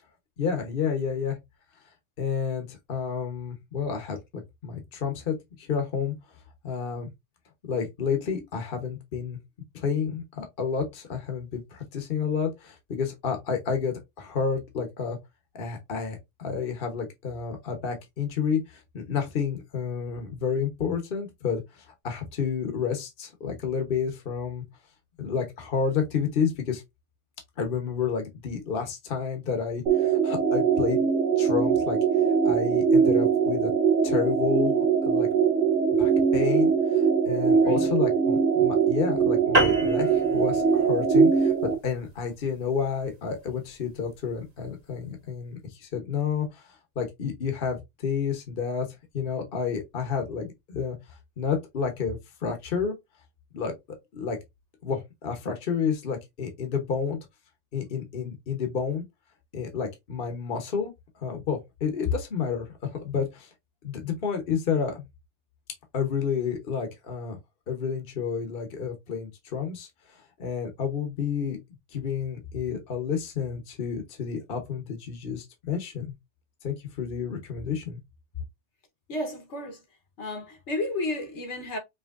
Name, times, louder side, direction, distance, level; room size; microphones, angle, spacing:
voice 1, 0.4-1.4 2.2-4.2 4.6-6.1 6.6-7.1 7.7-9.4 9.7-15.2 15.5-24.6 25.2-26.8 27.6-31.0 31.4-32.0 32.4-33.7 34.0-34.7 35.0-35.3 36.0-41.5 41.8-46.6 47.0-48.9 49.1-51.0 51.4-53.0 53.5-54.4 54.8-57.2 57.7-59.0 59.5-60.9 61.2-63.5 63.8-65.0 65.9-67.4 67.7-69.9 70.4-71.6 71.9-76.1 76.6-78.0, left 6 dB, 50° left, 1.2 m, -30 dB
sound 1, 29.9-41.7, right 6 dB, 75° right, 1.2 m, -22 dB
voice 2, 37.6-38.0 79.1-79.8 80.2-81.8, left 2 dB, 70° left, 1.5 m, -32 dB
sound 2, 39.5-44.3, right 1 dB, 35° right, 1.5 m, -30 dB
5.2 x 3.1 x 2.5 m
omnidirectional pair, 1.2 m